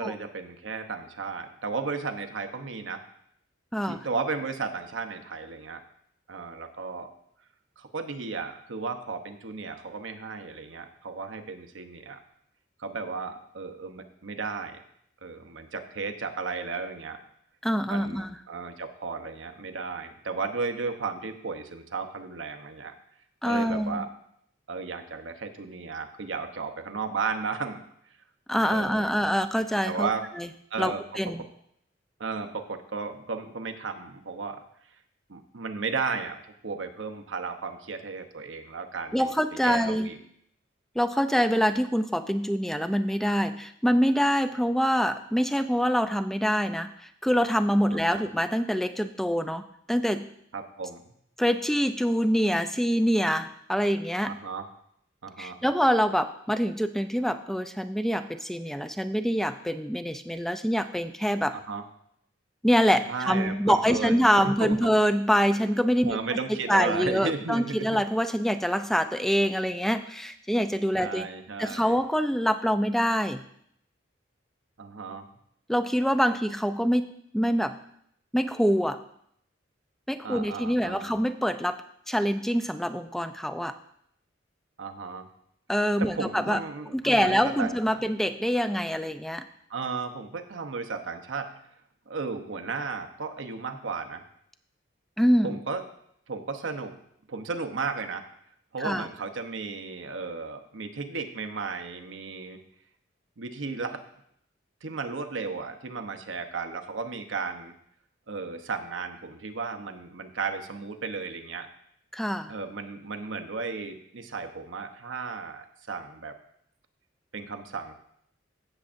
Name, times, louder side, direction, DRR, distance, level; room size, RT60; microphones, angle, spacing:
voice 1, 0.0-3.0 3.9-5.8 6.3-7.1 7.8-12.2 12.8-14.8 15.2-17.2 17.9-22.9 23.5-24.1 24.7-27.8 28.6-29.1 29.8-30.2 30.7-31.0 32.2-34.6 35.3-39.3 39.6-40.2 47.9-48.2 50.5-51.1 54.2-54.7 55.2-55.6 61.5-61.8 63.1-64.9 66.0-68.0 71.0-71.9 74.8-75.3 80.2-81.1 84.8-85.3 86.0-88.0 89.7-91.5 92.1-94.2 95.4-95.8 96.3-97.0 97.3-98.2 98.7-102.6 103.4-104.0 104.8-107.7 108.3-111.7 112.5-116.3 117.3-117.9, right 4 dB, 85° right, 7 dB, 0.9 m, -34 dB
voice 2, 17.6-18.3 23.4-24.0 28.5-30.1 30.4-30.5 30.8-31.4 39.1-40.1 41.0-50.2 51.4-54.4 55.4-61.5 62.6-66.2 66.7-71.3 71.6-73.4 75.7-77.1 77.3-77.7 78.3-79.0 80.1-81.8 82.1-83.7 85.7-86.6 86.9-89.5 95.2-95.6 98.8-99.1 112.1-112.5, equal, ahead, 10 dB, 0.4 m, -25 dB
15.5 x 7.2 x 2.6 m, 0.70 s
head